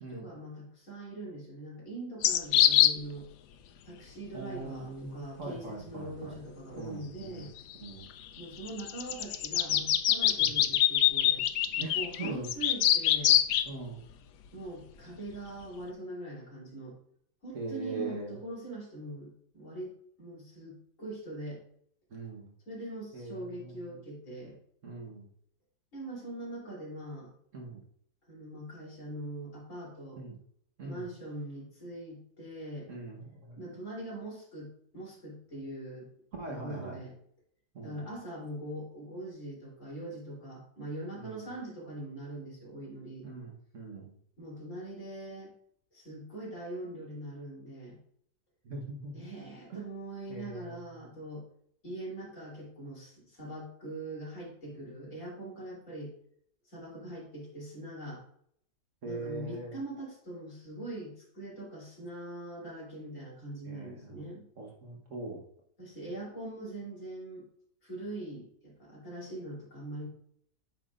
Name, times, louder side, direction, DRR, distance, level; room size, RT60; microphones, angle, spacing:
voice 1, 0.1-3.2 3.8-7.5 8.4-11.4 11.9-13.4 14.5-17.0 17.4-21.6 22.7-24.6 25.9-27.3 28.3-30.2 30.8-32.9 33.6-36.1 36.5-37.1 37.8-43.3 44.4-45.5 45.9-48.0 49.1-51.4 51.8-56.1 56.7-58.2 59.0-64.4 65.8-67.5 67.8-70.1, right 1 dB, 50° left, -5 dB, 3.6 m, -42 dB
sound 1, 2.2-3.0 7.7-7.8 8.7-13.7, left 11 dB, 85° left, 1.2 m, -24 dB
voice 2, 4.3-6.4 6.8-7.5 7.8-8.1 10.4-10.6 11.7-12.5 13.7-14.0 17.5-18.3 22.1-22.5 23.1-24.0 24.8-25.3 27.5-27.8 30.2-30.3 30.8-31.1 32.9-33.6 36.4-37.0 37.7-38.1 41.1-41.5 43.2-44.1 48.6-49.3 49.7-49.8 50.3-50.8 59.0-59.8 63.6-64.3 64.6-65.4, right 3 dB, 50° right, -1 dB, 1.4 m, -41 dB
9.3 x 5.9 x 2.5 m, 0.67 s
omnidirectional pair, 1.8 m